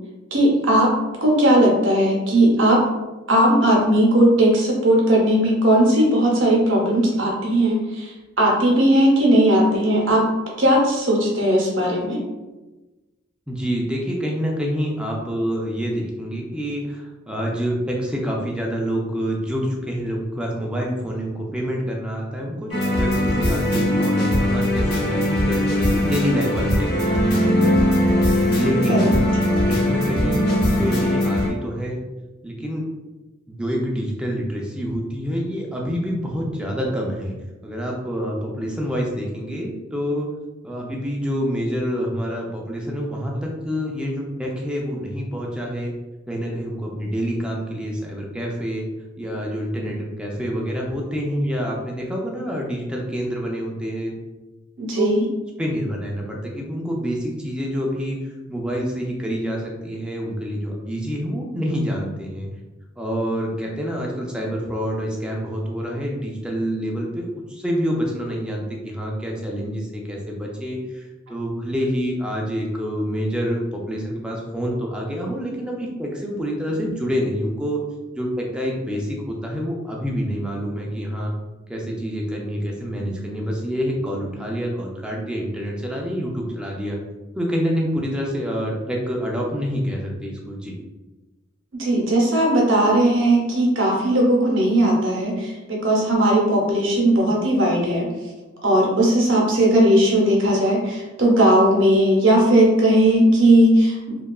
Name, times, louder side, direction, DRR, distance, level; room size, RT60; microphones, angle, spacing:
voice 1, 0.3-0.9 1.2-2.8 3.3-10.2 10.6-12.2 28.9-29.1 54.8-55.3 91.7-98.1 98.6-104.2, right 1 dB, 65° right, -2 dB, 0.7 m, -17 dB
voice 2, 13.5-27.7 28.4-29.2 29.7-32.0 32.4-32.8 33.5-37.3 37.6-40.3 40.6-46.0 46.3-48.8 49.2-54.2 55.0-55.1 55.6-58.2 58.5-62.5 63.0-77.8 78.1-81.3 81.7-87.0 87.4-90.8, equal, 5° right, -2 dB, 0.3 m, -27 dB
sound 1, 22.7-31.5, left 1 dB, 55° left, 0.8 m, -20 dB
2.8 x 2.3 x 2.3 m, 1.1 s
head